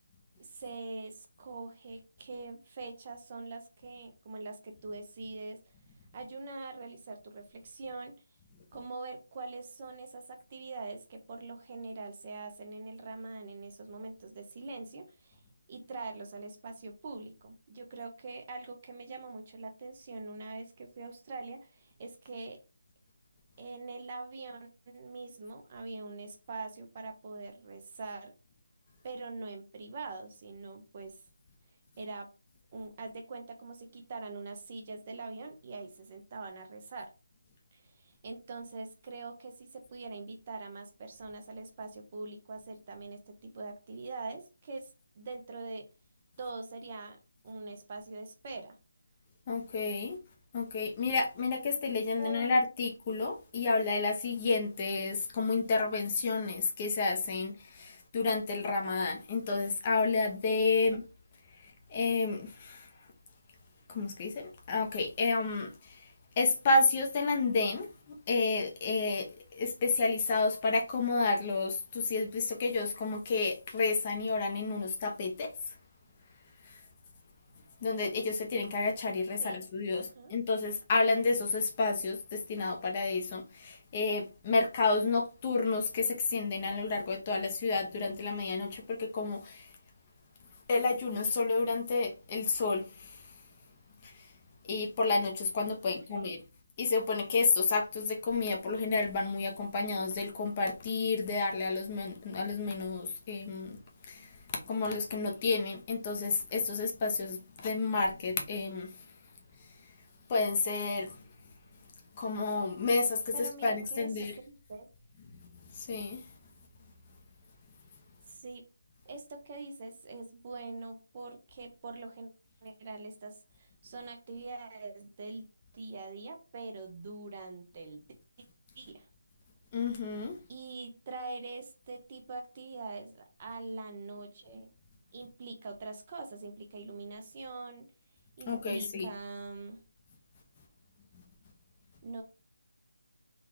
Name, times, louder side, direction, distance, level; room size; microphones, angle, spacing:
voice 1, 0.4-5.6 6.1-8.1 8.7-15.4 15.7-22.6 23.6-24.7 24.9-28.3 29.0-31.1 32.0-32.3 32.7-37.1 37.7-44.9 45.2-45.9 46.4-47.2 47.4-48.7 52.2-52.6 60.8-60.9 79.4-79.6 80.0-80.3 95.8-96.4 113.3-114.1 114.5-114.9 118.3-118.6 119.0-122.3 122.6-125.4 125.7-128.0 128.8-129.1 130.5-134.7 135.1-137.8 138.4-139.8 142.0-142.2, right 3 dB, 30° right, 0.7 m, -43 dB
voice 2, 49.5-50.2 50.5-61.0 61.6-62.9 63.9-75.5 76.6-76.8 77.8-89.7 90.7-93.3 94.0-94.3 94.7-96.4 96.8-103.8 104.1-104.4 104.6-108.9 110.3-111.2 112.1-114.3 115.7-116.2 129.7-130.4 138.5-139.1, left 3 dB, 25° left, 0.7 m, -30 dB
3.8 x 2.4 x 4.4 m
figure-of-eight pair, 170°, 0 cm